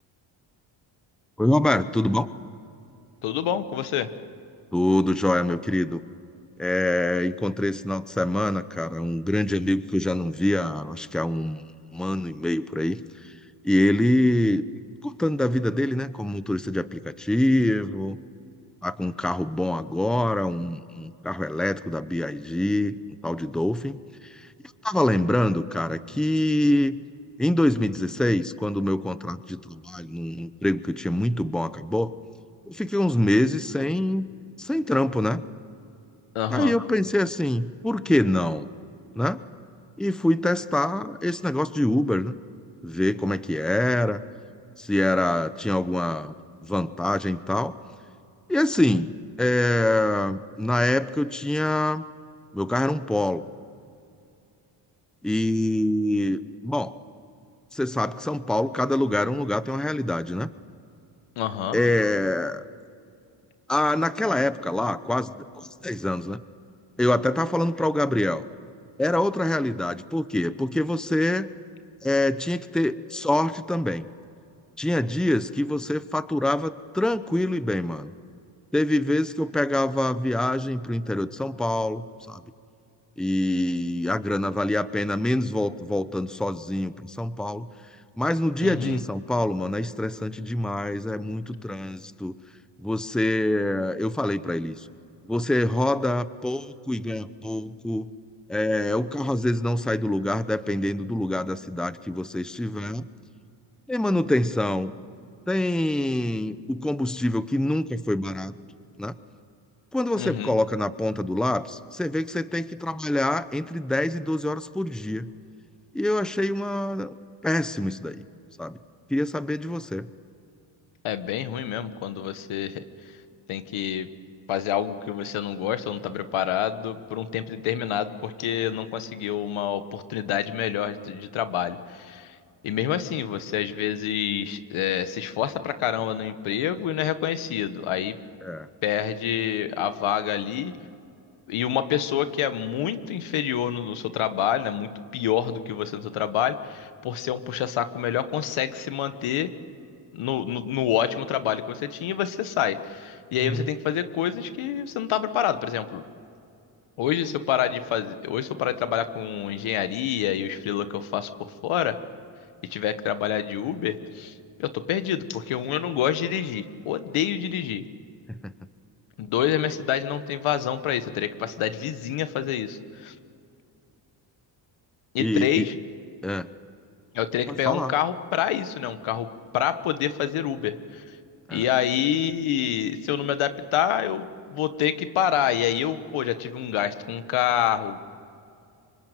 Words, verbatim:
Oi, Roberto, tudo bom? Tudo bom com você? Tudo jóia, meu querido. É, encontrei esse final de semana, cara, um grande amigo que eu já não via, acho que há um, um ano e meio por aí. E ele contando da vida dele, né, como motorista de aplicativo, tá com um carro bom agora, um, um carro elétrico da B Y D, um tal de Dolphin. E eu tava lembrando, cara, que em dois mil e dezesseis, quando o meu contrato de trabalho, num emprego que eu tinha muito bom, acabou, eu fiquei uns meses sem, sem trampo, né? Aí eu Aham. pensei assim, por que não, né? E fui testar esse negócio de Uber, né? Ver como é que era, se era, tinha alguma vantagem e tal. E assim, é, na época eu tinha, meu carro era um Polo. E, bom, você sabe que São Paulo, cada lugar é um lugar, tem uma realidade, né? Aham. Ah, naquela época lá, quase, quase dez anos, né? Eu até estava falando para o Gabriel. Era outra realidade. Por quê? Porque você eh, tinha que ter sorte também. Tinha dias que você faturava tranquilo e bem, mano. Teve vezes que eu pegava a viagem para o interior de São Paulo, sabe? E a grana valia a pena, menos vol- voltando sozinho para São Paulo. Mas no dia a dia em Uhum. São Paulo, mano, é estressante demais, é muito trânsito. Você, eu falei para ele isso. Você roda pouco e ganha pouco. É, o carro às vezes não sai do lugar, dependendo do lugar da cidade que você estiver. Tem manutenção, tem o combustível que nunca foi barato, né? Quando você Uhum. coloca na ponta do lápis, você vê que você tem que trabalhar entre dez e doze horas por dia. E eu achei uma péssimo isso daí, sabe? Queria saber de você. É bem ruim mesmo quando você tem que fazer algo que você não gosta ou não está preparado por um tempo determinado porque não conseguiu uma oportunidade melhor de, de trabalho. E mesmo assim, você às vezes é, se esforça pra caramba no emprego e não é reconhecido. Aí É, perde a vaga ali. E uma pessoa que é muito inferior no, no seu trabalho, né, muito pior do que você no seu trabalho, por ser um puxa-saco melhor, consegue se manter no, no, no ótimo trabalho que você tinha e você sai. E aí você tem que fazer coisas que você não está preparado. Por exemplo, hoje se eu parar de fazer, hoje se eu parar de trabalhar com engenharia e os freela que eu faço por fora e tiver que trabalhar de Uber, eu tô perdido, porque um, eu não gosto de dirigir, odeio dirigir. Dois, a minha cidade não tem vazão pra isso. Eu teria que ir pra cidade vizinha fazer isso. E e, três, e- é, eu teria que pode pegar um falar. carro pra isso, né? Um carro pra poder fazer Uber. E É. aí, se eu não me adaptar, eu vou ter que parar. E aí eu, pô, já tive um gasto com um carro.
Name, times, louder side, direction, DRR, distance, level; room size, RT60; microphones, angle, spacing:
voice 1, 1.4-2.3 4.7-6.0 6.6-11.6 11.9-13.3 13.6-14.6 15.0-18.2 18.8-23.0 23.2-24.5 24.8-27.0 27.4-32.1 32.7-34.3 34.6-35.4 36.5-38.7 39.2-39.4 40.0-42.3 42.8-44.2 44.8-46.3 46.6-47.7 48.5-49.1 49.4-52.0 52.5-53.4 55.2-56.9 57.7-60.5 61.7-62.7 63.7-66.4 67.0-68.4 69.0-71.5 72.0-74.1 74.8-78.1 78.7-82.4 83.2-87.7 88.2-92.4 92.8-94.9 95.3-98.1 98.5-103.0 103.9-104.9 105.5-108.5 109.0-109.2 109.9-115.3 115.9-117.1 117.4-118.2 118.6-118.8 119.1-120.1 138.4-138.7 153.4-153.7 168.3-168.5 175.2-175.7 176.2-176.5 177.5-177.9 181.5-181.6, left 1 dB, ahead, 13 dB, 0.8 m, -25 dB
voice 2, 3.2-4.1 36.3-36.7 61.4-61.8 88.6-89.0 110.2-110.5 121.0-122.8 123.5-124.1 124.5-132.3 132.6-138.2 138.8-140.7 141.5-149.5 150.1-156.0 157.0-161.3 161.6-162.0 162.7-164.3 164.6-167.9 169.2-173.1 175.1-175.7 177.1-181.0 181.5-188.0, left 10 dB, 80° left, 11 dB, 1.5 m, -27 dB
26.0 x 24.5 x 9.2 m, 2.6 s
cardioid pair, 95°, 48 cm